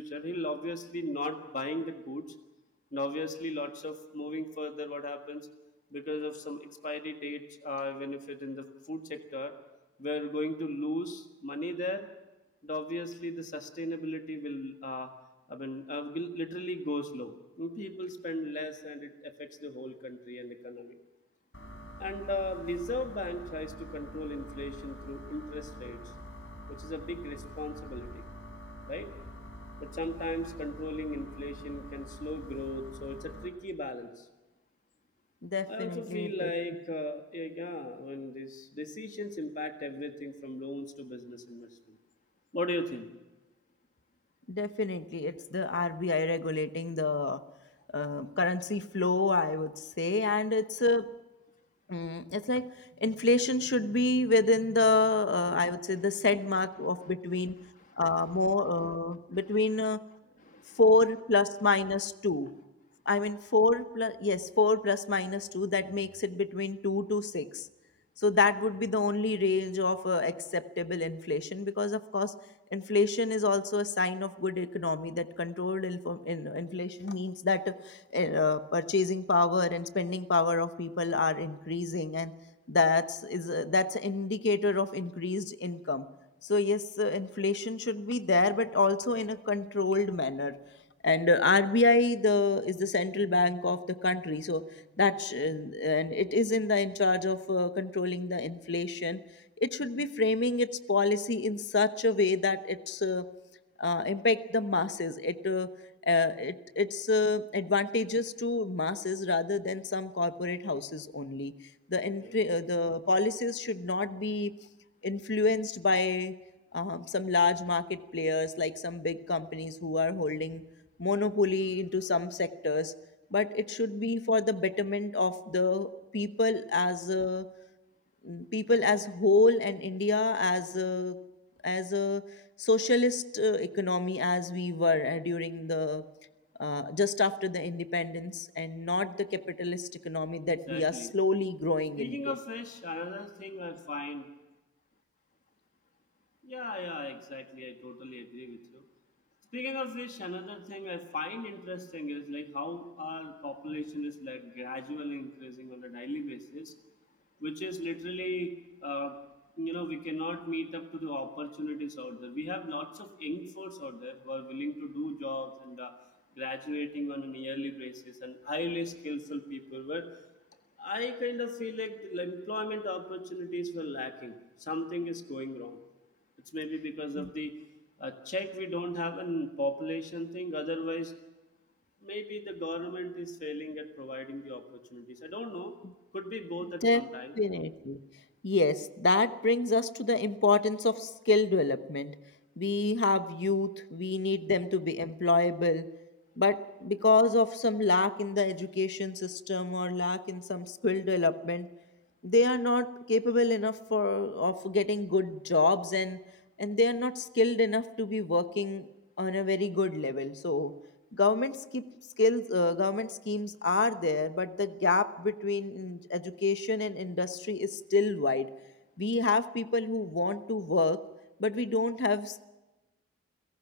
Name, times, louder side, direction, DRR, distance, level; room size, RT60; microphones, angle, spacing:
voice 1, 0.0-2.2 2.9-5.5 5.9-9.5 10.0-12.1 12.6-15.1 15.5-21.0 22.0-26.0 26.8-28.2 28.9-29.1 29.8-34.3 35.7-42.0 42.5-43.1 57.8-58.0 60.4-60.8 112.2-112.4 140.7-141.1 142.0-144.3 146.4-148.8 149.5-156.7 157.4-158.5 158.8-159.2 159.6-165.9 166.4-170.1 170.8-175.8 176.5-177.5 178.0-181.1 182.0-185.7 186.1-187.3, left 1 dB, 40° left, 6 dB, 1.6 m, -37 dB
sound 1, 21.5-33.5, equal, 80° left, 4.3 m, -46 dB
voice 2, 35.4-36.5 44.5-47.4 47.9-51.1 51.9-52.6 53.0-57.6 58.0-60.0 60.8-62.5 63.1-67.6 68.2-72.3 72.7-82.3 82.7-86.1 86.5-90.5 91.0-94.6 95.0-99.2 99.6-103.2 103.8-105.7 106.1-111.5 111.9-114.5 115.0-116.3 116.7-120.6 121.0-122.9 123.3-127.5 128.2-131.2 131.6-132.2 132.6-136.0 136.6-142.3 177.2-177.3 186.8-187.0 187.3-188.0 188.4-192.1 192.6-195.9 196.4-201.7 202.2-206.2 206.6-208.8 209.2-210.7 211.1-211.8 212.2-218.5 219.0-221.0 221.4-222.5, left 3 dB, 60° left, 12 dB, 1.0 m, -28 dB
30.0 x 17.5 x 6.0 m, 1.1 s
head